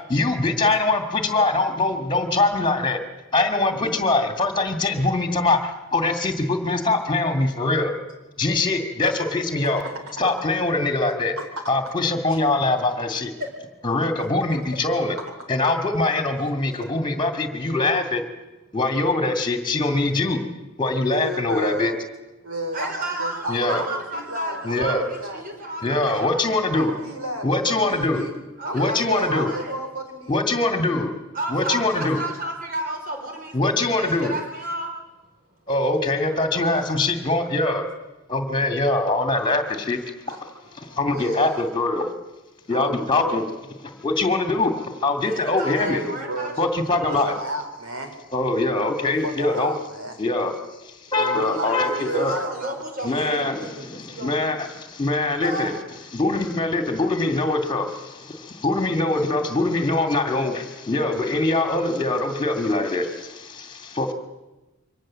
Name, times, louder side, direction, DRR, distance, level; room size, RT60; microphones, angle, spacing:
voice 1, 0.1-3.0 3.3-7.9 8.4-9.8 10.2-11.3 11.7-13.3 13.8-15.2 15.5-18.2 18.7-20.4 20.8-21.9 23.5-23.8 24.6-25.0 25.8-26.9 27.4-28.2 28.7-29.5 30.3-31.2 31.5-32.2 33.5-34.3 35.7-37.9 38.3-40.0 40.8-42.1 42.7-43.4 43.8-46.0 46.6-47.3 48.3-49.7 50.2-50.5 51.1-52.3 53.0-55.7 56.1-64.1, left 2 dB, 20° left, 6 dB, 2.4 m, -23 dB
voice 2, 13.4-13.8 14.5-14.6 22.7-26.5 26.8-27.1 28.6-29.0 29.3-29.8 31.3-34.9 45.2-47.2 51.5-54.7 55.4-55.8, right 1 dB, 40° right, 2 dB, 4.7 m, -33 dB
voice 3, 21.1-22.0 22.4-25.6 26.7-28.4 28.6-30.7 35.8-36.8 40.3-41.7 42.6-43.4 45.8-46.5 47.1-48.2 49.0-50.2 51.1-52.7, right 1 dB, 90° right, 5 dB, 4.1 m, -33 dB
24.5 x 18.0 x 7.6 m, 1.1 s
head